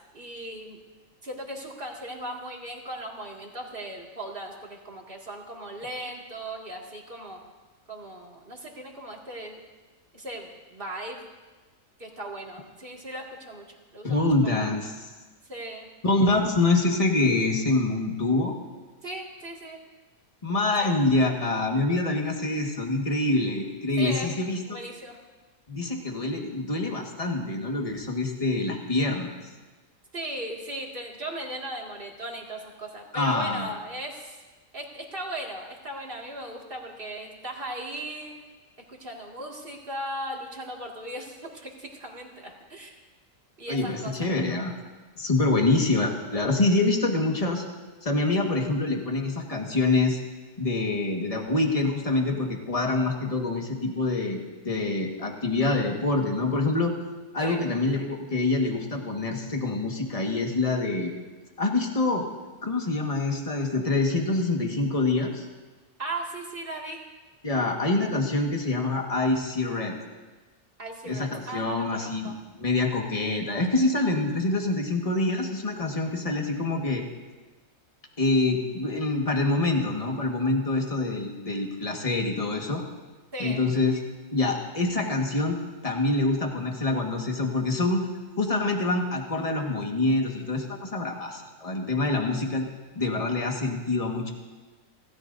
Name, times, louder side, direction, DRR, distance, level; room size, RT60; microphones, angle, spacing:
voice 1, 0.1-0.8 1.2-7.4 7.9-9.6 10.1-11.2 12.0-13.7 13.9-14.7 15.4-15.9 19.0-19.8 20.8-20.9 24.0-24.4 24.7-25.2 30.1-34.4 34.7-38.3 38.9-43.0 43.6-44.3 57.4-57.6 66.0-67.0 70.8-72.4 83.3-83.6, right 1 dB, 40° right, -1 dB, 2.5 m, -37 dB
voice 2, 14.0-14.9 16.0-18.5 20.4-24.6 25.7-29.3 33.1-33.7 43.7-44.7 45.2-47.6 48.0-50.2 50.6-54.4 54.6-56.9 57.3-61.1 61.6-62.2 62.6-65.4 67.4-69.9 71.0-77.0 78.2-82.8 83.4-84.0 84.3-85.6 85.8-88.1 88.4-92.7 92.9-94.3, left 2 dB, 25° left, 1 dB, 1.8 m, -25 dB
27.0 x 17.0 x 2.7 m, 1.3 s
omnidirectional pair, 1.4 m